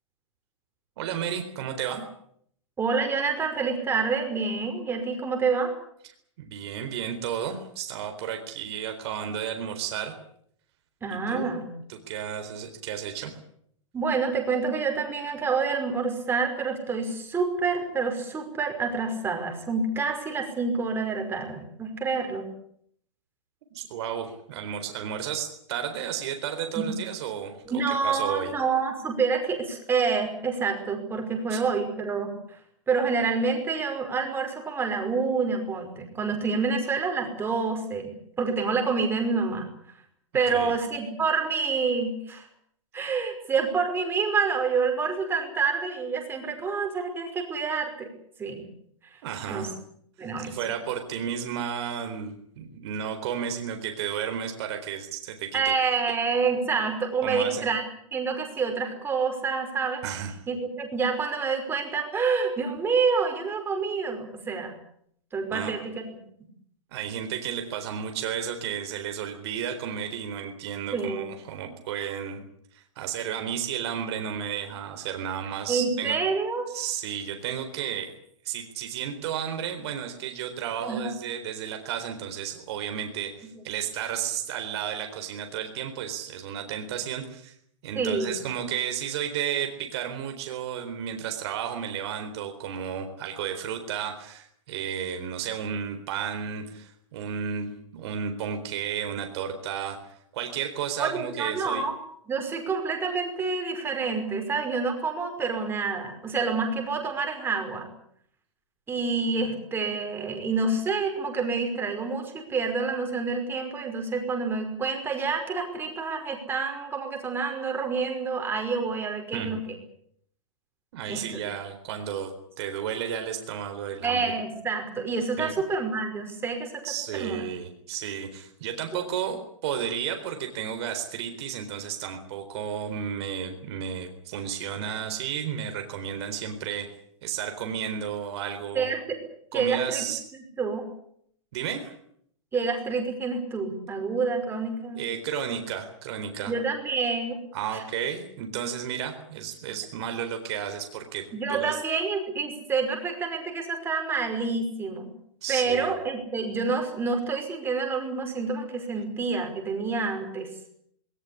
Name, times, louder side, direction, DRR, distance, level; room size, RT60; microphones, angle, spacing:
voice 1, 1.0-2.0 6.4-10.1 11.3-11.5 11.9-13.4 23.7-28.5 31.5-31.6 40.5-40.7 49.2-49.7 50.4-55.7 57.2-57.6 60.0-60.3 65.5-65.7 66.9-72.4 72.7-76.2 76.7-78.1 78.4-87.5 87.8-101.8 119.3-119.6 120.9-122.3 122.6-124.3 125.4-125.5 126.8-136.9 137.2-138.9 139.5-140.2 141.5-141.9 145.0-146.5 147.5-151.8 155.4-156.0, right 8 dB, 55° right, 5 dB, 4.1 m, -33 dB
voice 2, 2.8-5.7 11.0-11.7 13.9-22.5 26.7-26.9 27.6-32.6 32.9-39.7 40.3-42.5 42.9-48.1 48.4-48.7 49.1-49.2 49.5-49.7 50.2-50.5 55.5-57.8 58.1-60.0 60.5-64.7 65.3-66.1 70.9-71.3 75.7-76.7 80.8-81.2 87.9-88.4 101.0-101.9 102.3-107.9 108.9-119.8 121.1-121.4 124.0-126.8 127.1-127.5 138.7-139.2 139.5-140.0 140.6-140.8 142.5-145.0 146.5-147.4 147.7-147.8 151.3-155.1 155.5-160.5, right 4 dB, 15° right, 4 dB, 5.4 m, -28 dB
20.0 x 19.0 x 10.0 m, 0.69 s
hypercardioid pair, 145°, 17 cm